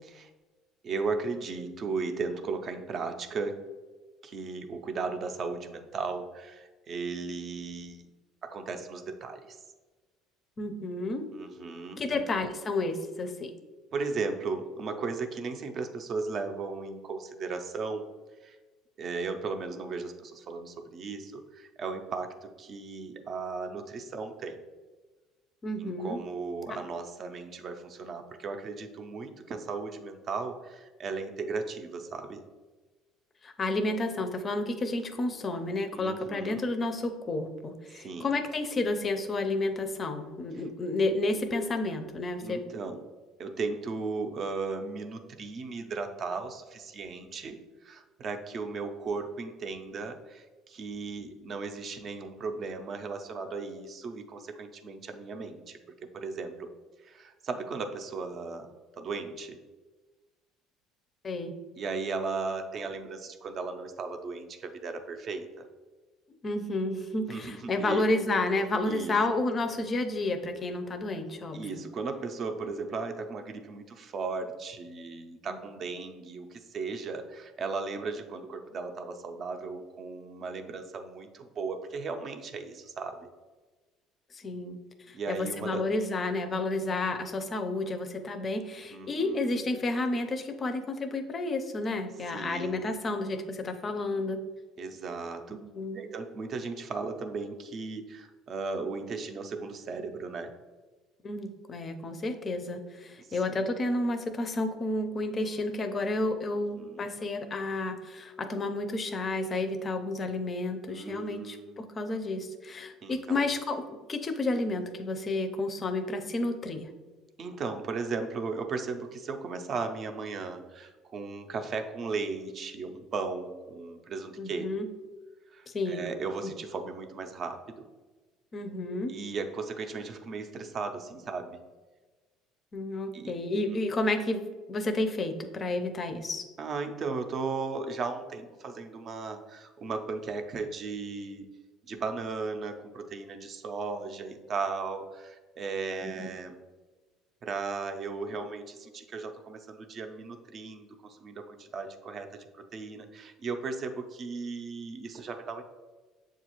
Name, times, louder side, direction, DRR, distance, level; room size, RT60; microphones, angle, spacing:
voice 1, 0.8-3.6 4.2-8.1 8.4-9.6 11.3-12.3 13.9-18.1 18.4-18.6 19.0-24.6 25.8-32.4 35.9-36.6 37.9-38.3 42.4-43.0 43.4-55.8 56.1-56.7 57.0-58.7 58.9-59.6 61.8-65.7 67.3-68.0 68.9-69.1 71.5-83.3 85.1-85.8 88.9-89.4 92.3-92.8 94.8-95.6 95.9-100.5 103.2-103.7 106.8-107.0 110.9-111.7 113.0-113.4 117.4-124.7 125.5-127.8 129.1-131.6 133.1-133.4 136.6-141.5 141.9-146.6 147.4-155.6, right 4 dB, 45° right, 6 dB, 0.5 m, -36 dB
voice 2, 10.6-11.2 12.0-13.5 25.6-26.2 26.7-26.8 33.4-42.6 61.2-61.5 66.4-71.8 75.5-75.6 84.3-84.8 85.1-94.4 95.5-96.0 101.2-113.8 114.1-116.9 124.4-124.9 125.7-126.1 126.4-126.5 128.5-129.1 132.7-136.4 146.0-146.3, left 2 dB, 30° left, 7 dB, 0.5 m, -31 dB
6.9 x 2.4 x 2.9 m, 1.3 s
cardioid pair, 110°, 0 cm